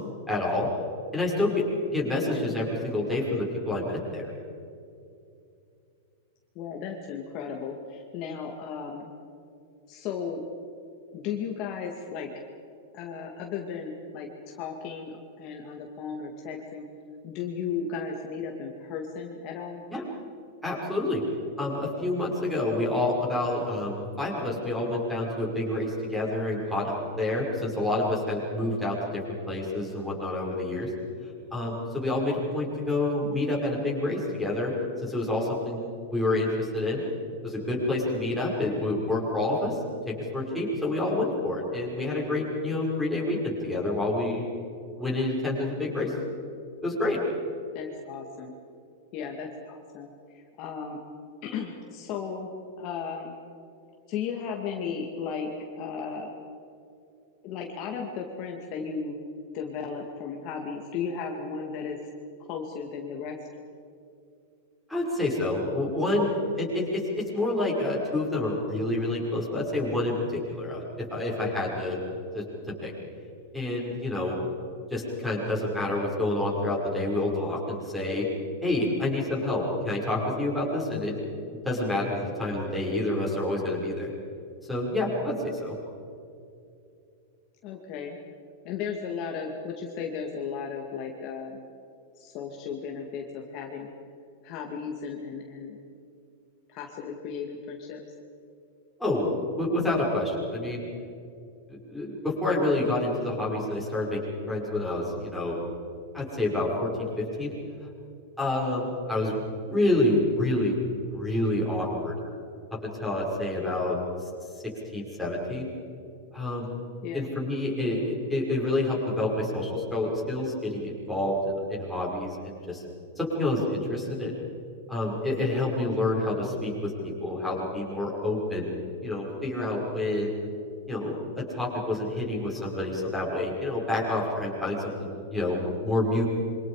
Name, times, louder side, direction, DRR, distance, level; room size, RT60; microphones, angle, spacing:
voice 1, 0.3-0.7 1.1-1.6 1.9-4.3 19.9-20.1 20.6-21.2 21.6-30.9 31.5-34.7 35.0-37.1 37.4-39.8 40.1-44.5 45.0-46.1 46.8-47.2 64.9-72.0 72.3-72.4 72.8-72.9 73.5-74.4 74.9-78.3 78.6-81.1 81.6-84.1 84.7-85.8 99.0-99.3 99.6-100.9 101.7-104.2 104.5-105.6 106.1-107.5 108.4-109.4 109.6-112.2 112.7-114.0 114.9-115.7 116.3-116.8 117.1-122.8 123.2-124.3 124.9-128.7 129.0-130.5 130.9-136.2, left 2 dB, ahead, -5 dB, 5.9 m, -28 dB
voice 2, 6.5-9.1 9.9-10.4 11.1-12.3 12.9-16.8 17.2-19.8 38.6-38.8 47.7-48.6 49.1-51.0 51.4-52.5 52.8-53.4 54.1-55.5 55.8-56.3 57.4-59.2 59.5-62.0 62.5-63.4 87.6-88.2 88.6-91.6 92.2-93.9 94.4-95.8 96.7-98.0 117.0-117.3, left 6 dB, 35° left, 1 dB, 2.4 m, -35 dB
27.0 x 25.5 x 5.1 m, 2.6 s
supercardioid pair, 160°, 0 cm